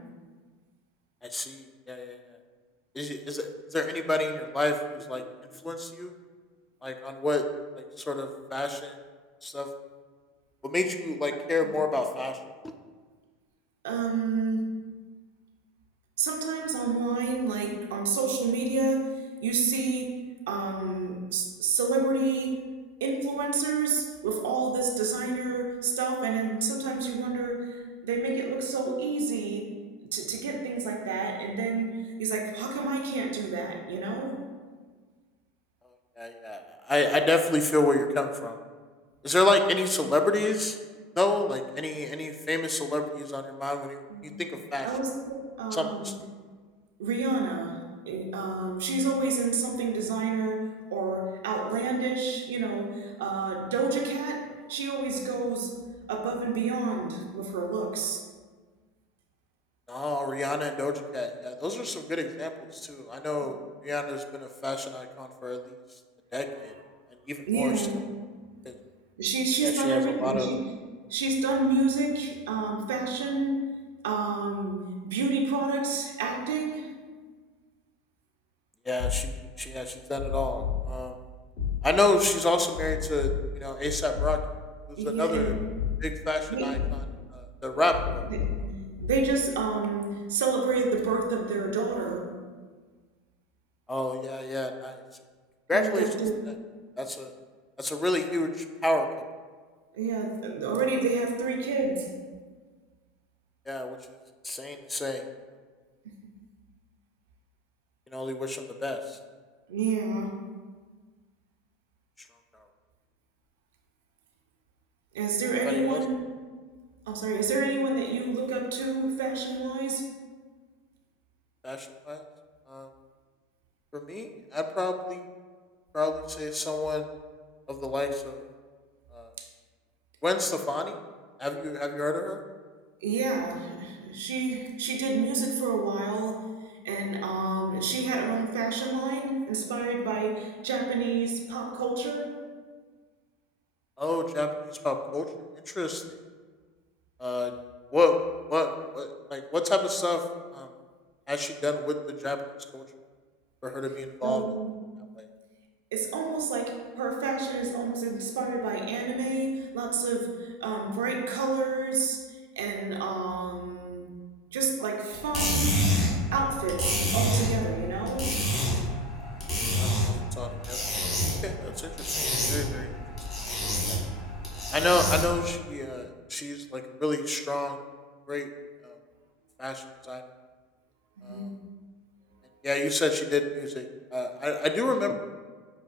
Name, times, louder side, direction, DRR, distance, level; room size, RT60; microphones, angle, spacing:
voice 1, 1.2-2.2 2.9-5.2 5.6-6.1 6.8-7.4 8.1-9.0 9.4-9.7 10.6-12.4 12.6-12.7 36.2-38.6 39.2-40.8 41.2-44.0 44.4-44.9 45.7-46.1 59.9-65.6 66.3-66.7 67.3-67.7 68.7-68.8 69.6-70.5 78.9-81.1 81.8-84.4 84.9-85.5 86.0-87.0 87.3-88.3 93.9-95.0 95.7-96.1 97.0-97.3 97.8-99.1 103.7-104.0 104.4-105.2 108.1-109.2 115.6-116.0 121.6-122.2 122.7-122.9 123.9-125.2 125.9-127.1 127.7-128.4 129.1-129.3 130.2-131.0 131.4-132.4 144.0-144.5 144.8-145.3 145.7-146.1 147.2-147.5 147.9-148.2 148.5-150.2 150.5-150.7 151.3-152.4 152.7-152.8 153.6-154.4 155.2-155.3 169.8-171.1 171.4-172.9 173.9-174.0 174.7-177.8 178.3-178.5 178.8-179.0 179.6-180.2 181.2-181.5 182.6-185.1, left 2 dB, 15° left, 5 dB, 0.3 m, -29 dB
voice 2, 13.8-14.6 16.2-19.1 19.4-20.1 20.5-22.6 23.0-29.6 30.1-34.4 44.1-44.4 44.8-46.1 47.0-54.4 54.7-55.7 56.1-58.2 67.5-68.0 69.2-70.6 71.1-73.6 74.0-77.0 85.0-85.5 86.5-86.7 88.3-92.3 95.7-96.3 99.9-102.1 109.7-110.3 115.1-116.2 117.1-120.0 133.0-136.4 136.8-142.3 154.2-154.7 155.9-162.2 162.6-164.1 164.5-165.8 166.3-168.2 181.2-181.5, right 4 dB, 80° right, 2 dB, 0.5 m, -29 dB
sound 1, 79.0-79.6 80.2-81.2 81.6-82.2 82.7-84.8 85.3-86.4 86.7-87.4 87.9-89.3, left 7 dB, 75° left, 1.4 m, -33 dB
sound 2, 165.1-175.5, equal, 35° left, 1.4 m, -28 dB
5.9 x 2.3 x 2.5 m, 1.5 s
hypercardioid pair, 95°, 0 cm